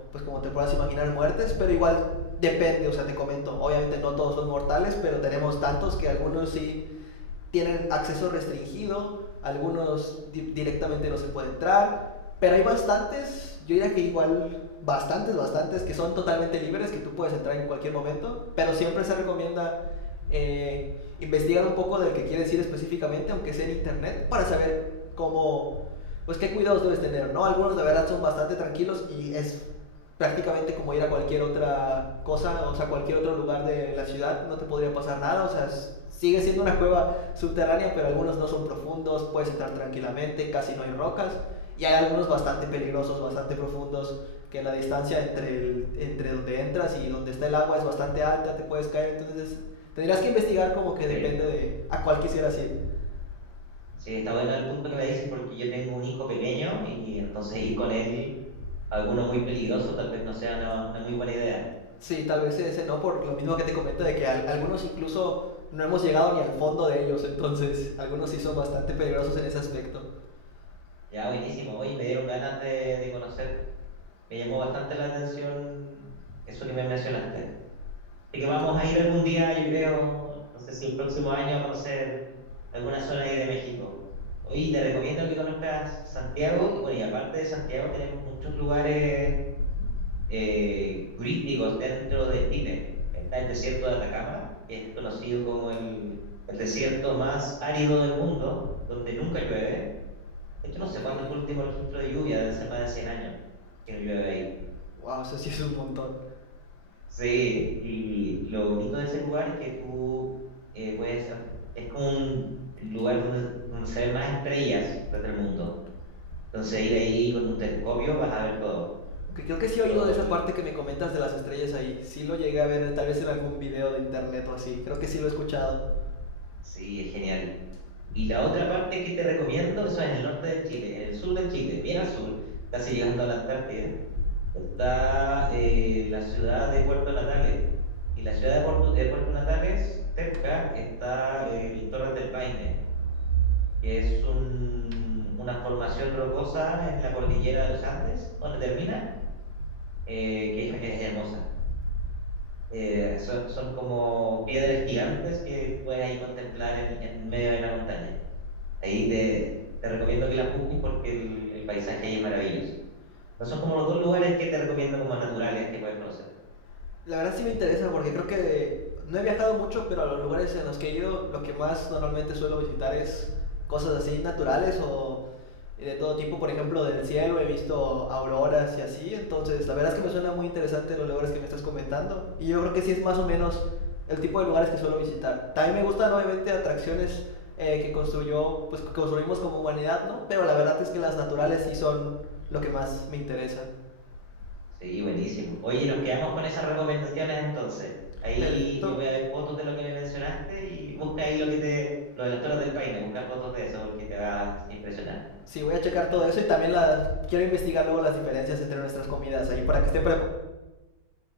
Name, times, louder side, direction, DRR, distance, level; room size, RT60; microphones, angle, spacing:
voice 1, 0.3-2.0 2.4-6.8 7.5-9.1 9.4-11.9 12.4-14.5 14.8-16.9 17.2-19.7 20.3-20.8 21.2-24.8 25.2-25.7 26.3-29.5 30.2-35.9 36.2-37.1 37.4-41.4 41.8-44.1 44.5-49.5 50.0-52.7 62.0-65.3 65.7-69.8 96.8-96.9 100.8-101.3 105.0-106.1 119.4-125.8 167.1-168.7 169.1-173.2 173.7-175.2 175.8-183.6 184.1-187.2 187.6-192.2 192.5-193.6 198.4-198.6 198.8-199.0 205.5-207.0 207.3-210.2, left 3 dB, 70° left, 1 dB, 2.3 m, -26 dB
voice 2, 54.0-58.3 58.9-61.6 71.1-73.4 74.3-76.2 76.5-77.4 78.3-82.2 82.7-83.9 84.4-89.3 90.3-92.8 93.1-94.4 94.7-96.1 96.5-98.6 98.9-99.8 100.7-103.3 103.9-104.4 107.1-110.2 110.7-111.4 111.9-112.4 112.8-115.0 115.2-115.7 116.5-118.8 119.9-120.3 126.6-127.5 128.1-132.3 132.7-133.9 134.5-137.5 138.2-142.7 143.8-149.0 150.1-151.3 152.7-158.1 158.8-159.4 159.8-162.7 163.4-166.2 194.8-197.9 198.2-201.9 202.2-205.1, right 1 dB, 55° right, -4 dB, 3.9 m, -29 dB
sound 1, 138.1-145.4, right 4 dB, 75° right, 2.4 m, -28 dB
7.2 x 5.6 x 7.6 m, 1.0 s
omnidirectional pair, 5.4 m